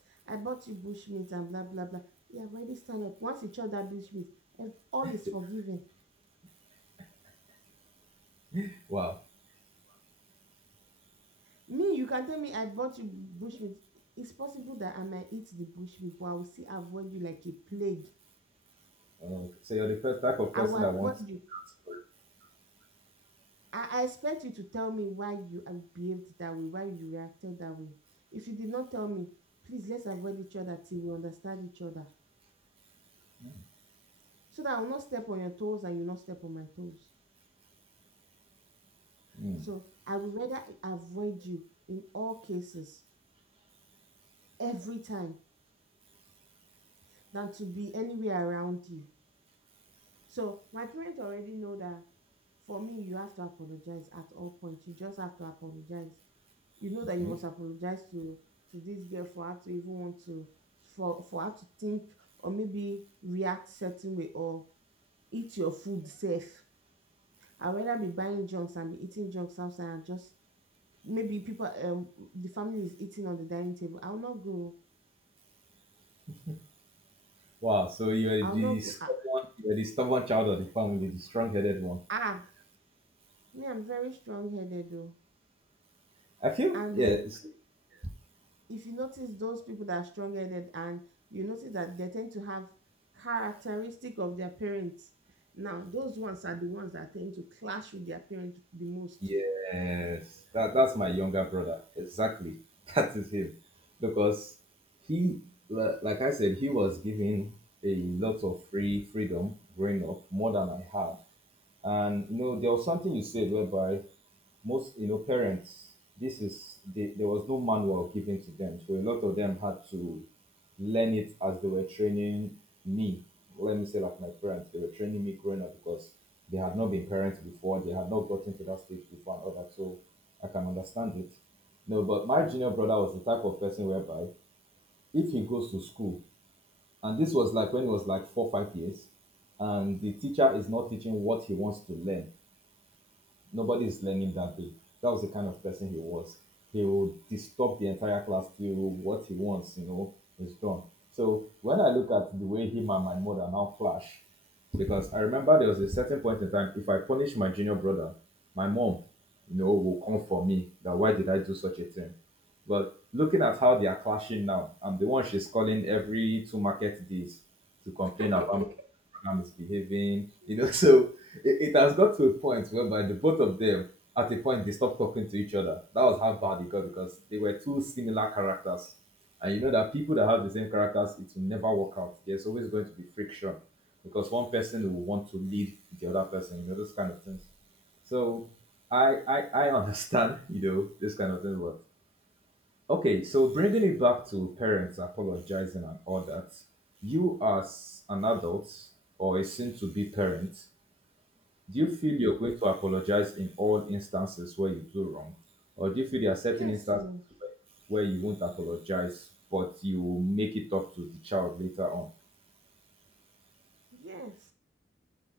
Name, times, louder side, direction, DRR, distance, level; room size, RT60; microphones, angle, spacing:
voice 1, 0.3-2.0 2.3-4.3 4.6-5.8 11.7-13.8 14.2-18.1 20.5-21.4 23.7-27.9 28.3-29.3 29.7-32.1 34.5-37.0 39.6-41.6 41.9-43.0 44.6-45.4 47.3-49.1 50.3-52.0 52.7-56.1 56.8-58.4 58.7-60.5 61.0-62.0 62.4-64.6 65.3-66.6 67.6-70.3 71.0-74.7 78.4-79.1 82.1-82.4 83.5-85.1 86.7-87.2 87.9-88.0 88.7-91.0 91.3-92.7 93.2-94.9 95.5-99.2 168.2-168.7 170.4-170.5 201.8-201.9 206.5-207.2 213.9-214.4, right 2 dB, 85° right, 7 dB, 1.2 m, -37 dB
voice 2, 8.5-9.1 19.2-21.1 21.9-22.0 33.4-33.6 39.4-39.6 57.2-57.3 76.5-76.6 77.6-78.9 79.2-82.0 86.4-87.2 99.2-100.2 100.5-102.5 102.9-103.5 104.0-104.5 105.1-105.4 105.7-107.5 107.8-111.1 111.8-114.0 114.6-115.8 116.2-120.2 120.8-122.5 122.8-123.2 123.6-126.0 126.5-129.0 129.3-129.9 130.4-131.2 131.9-134.3 135.1-136.2 137.0-139.0 139.6-142.2 143.5-144.7 145.0-146.2 146.7-150.1 150.4-150.8 151.2-154.2 154.7-158.1 158.6-159.0 159.5-162.1 162.7-167.3 168.0-168.6 169.2-173.8 174.2-178.9 179.4-181.1 181.4-182.8 183.3-183.6 184.1-185.7 186.0-187.4 188.1-188.5 188.9-191.7 192.9-196.4 197.0-198.9 199.2-200.5 201.7-205.3 205.8-207.0 207.9-209.2 209.5-212.1, equal, 30° right, 4 dB, 1.3 m, -29 dB
9.7 x 4.8 x 4.5 m, 0.37 s
head